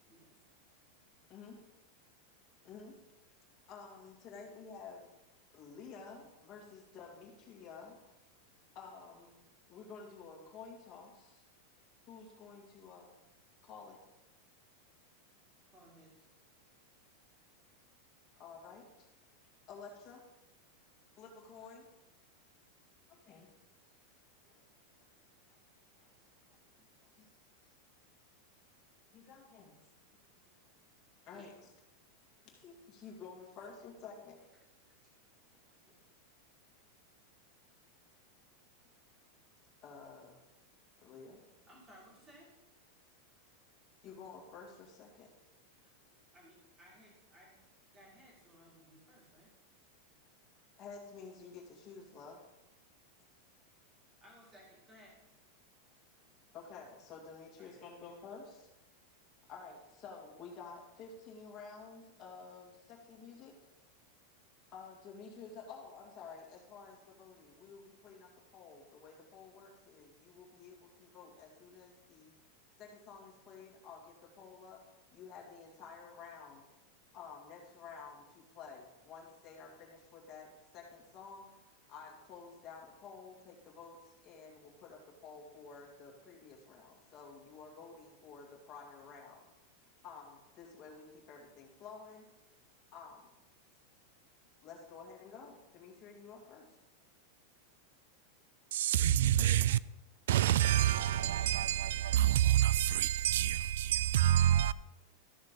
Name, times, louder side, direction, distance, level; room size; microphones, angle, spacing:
voice 1, 2.6-3.0 3.7-5.1 5.5-8.1 8.7-9.3 9.7-11.4 12.0-13.1 13.6-14.0 18.4-19.1 19.7-20.2 21.2-21.9 23.1-23.5 24.5-24.6 25.0-25.1 25.5-25.6 26.0-26.1 26.5-26.6 27.0-27.3 29.1-29.8 31.2-31.5 32.4-34.4 39.8-40.4 41.0-41.4 44.0-45.3 50.8-52.4 56.5-58.7 59.5-63.5 64.7-72.3 72.8-74.8 75.1-76.6 77.1-89.4 90.0-92.3 92.9-93.3 94.6-96.8, left 5 dB, 25° left, 2.1 m, -51 dB
voice 2, 15.7-16.3 19.3-19.6 20.8-21.1 22.6-22.7 24.4-25.4 25.8-27.2 30.2-30.7 31.3-31.7 35.0-36.1 41.7-42.5 45.6-47.6 47.9-49.5 54.2-55.1 56.2-56.3 57.6-57.9, equal, 15° right, 2.3 m, -63 dB
voice 3, 98.7-99.8 100.3-104.7, right 12 dB, 75° right, 0.3 m, -27 dB
13.0 x 6.5 x 4.0 m
supercardioid pair, 170°, 0 cm